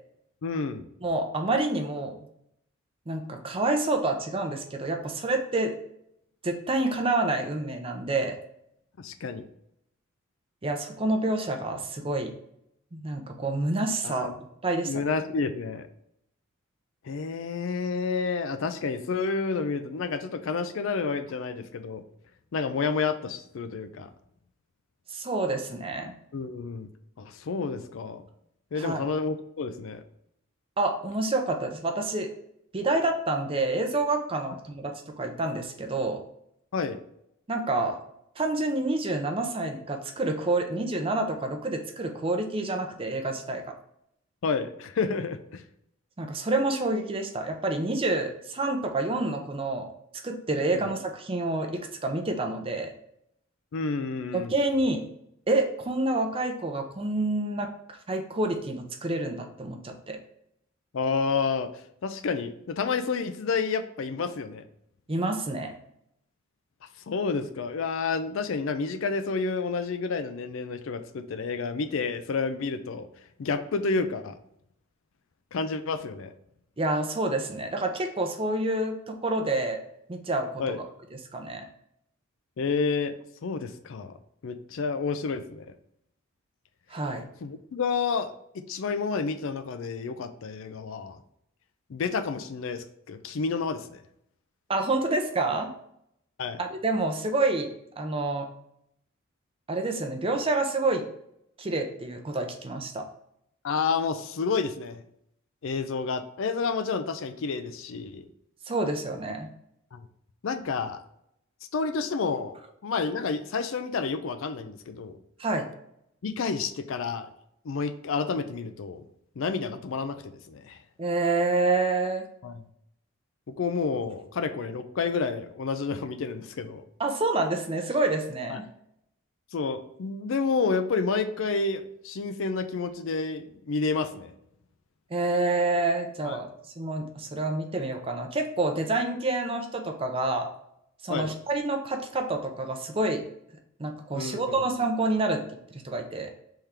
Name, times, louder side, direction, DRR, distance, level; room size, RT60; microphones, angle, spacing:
voice 1, 0.4-0.8 9.0-9.5 14.0-14.4 14.9-15.9 17.0-22.0 22.5-24.1 26.3-26.9 27.2-28.2 28.7-30.0 36.7-37.0 44.4-45.6 50.7-50.8 53.7-54.5 60.9-61.7 62.0-64.6 67.1-73.1 73.4-74.3 75.5-76.3 80.6-80.8 82.6-83.1 83.4-84.1 84.4-85.7 87.4-91.2 91.9-94.0 96.4-96.6 103.6-105.0 105.6-108.2 109.9-110.0 110.4-111.0 111.7-115.2 116.2-117.3 117.6-119.0 119.4-120.8 122.4-122.6 123.5-126.8 128.5-128.6 129.5-134.3 136.2-136.4 141.1-141.3 144.1-144.6, left 4 dB, 65° left, 10 dB, 0.4 m, -30 dB
voice 2, 1.0-2.2 3.1-5.7 6.4-8.3 10.6-12.3 12.9-14.3 14.6-14.9 25.1-26.1 28.8-29.0 30.8-32.3 32.7-36.2 37.5-38.0 38.4-43.6 46.2-49.9 50.2-51.7 52.0-52.9 54.3-55.0 55.5-60.2 65.1-65.7 76.8-79.8 80.1-80.7 81.3-81.7 86.9-87.2 94.7-95.7 96.6-97.7 98.0-98.5 99.7-101.0 101.6-103.1 108.7-109.5 115.4-115.6 121.0-122.2 127.0-128.7 135.1-136.5 136.8-140.5 141.0-143.2 143.8-145.4 145.7-146.3, right 2 dB, 25° right, 5 dB, 0.5 m, -28 dB
3.7 x 3.4 x 4.3 m, 0.75 s
head